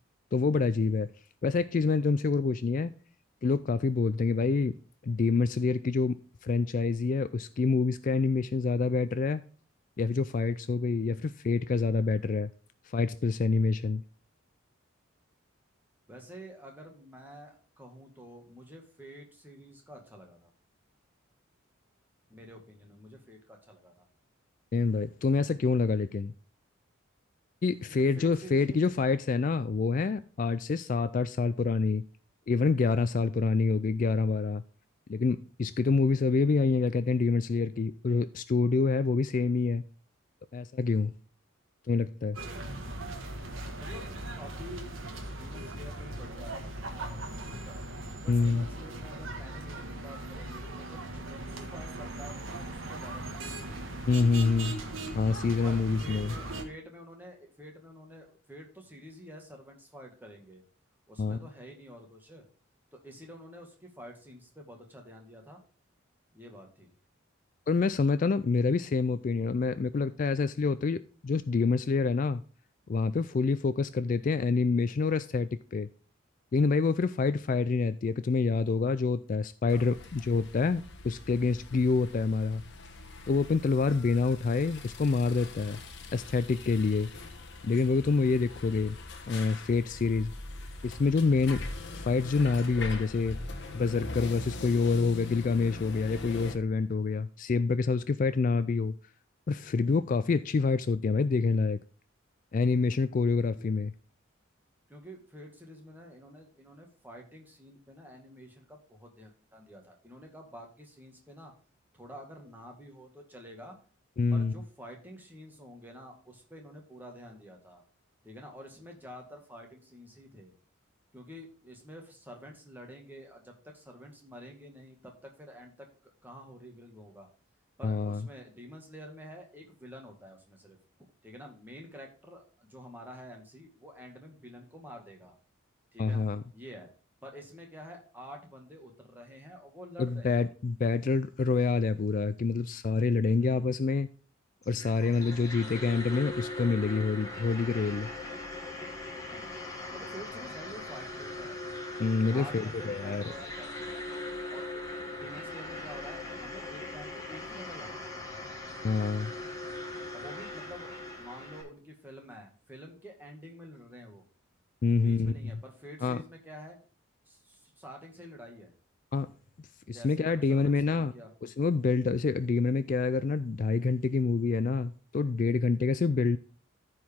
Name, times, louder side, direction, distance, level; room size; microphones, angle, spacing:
voice 1, 0.3-1.1 1.4-2.9 3.4-4.7 5.0-9.4 10.0-12.5 12.9-14.0 24.7-26.3 27.6-32.0 32.5-34.6 35.1-39.8 40.5-41.1 41.9-42.4 48.3-48.6 54.1-54.8 55.1-56.3 61.2-61.4 67.7-72.4 72.9-75.9 76.5-82.6 83.3-85.8 86.1-87.1 87.6-89.0 89.3-90.3 90.8-91.6 91.9-93.4 93.7-98.9 99.5-101.8 102.5-103.9 114.2-114.5 127.8-128.2 136.0-136.4 140.0-144.1 144.7-148.1 152.0-153.2 158.8-159.3 164.8-165.3 166.0-166.2 169.1-169.3 169.9-171.1 171.4-176.4, left 4 dB, 40° left, 0.3 m, -27 dB
voice 2, 16.1-20.5 22.3-24.1 27.9-28.8 43.8-44.1 44.4-44.9 45.4-47.8 48.2-53.8 55.6-60.6 61.1-62.5 62.9-65.6 66.3-66.9 103.4-103.7 104.9-111.5 111.9-113.8 114.3-117.8 118.2-120.5 121.1-127.3 127.8-130.8 131.2-135.4 135.9-136.3 136.5-136.9 137.2-140.4 143.4-143.7 149.3-149.6 149.9-151.6 152.3-154.1 154.5-158.2 160.1-164.3 165.0-166.8 167.3-168.7 169.8-171.3, equal, 10° right, 1.9 m, -48 dB
sound 1, 42.3-56.6, right 1 dB, 70° right, 1.5 m, -39 dB
sound 2, 79.7-96.5, left 2 dB, 55° left, 1.4 m, -42 dB
sound 3, 144.6-161.6, left 2 dB, 15° left, 1.9 m, -40 dB
14.5 x 4.8 x 3.5 m
head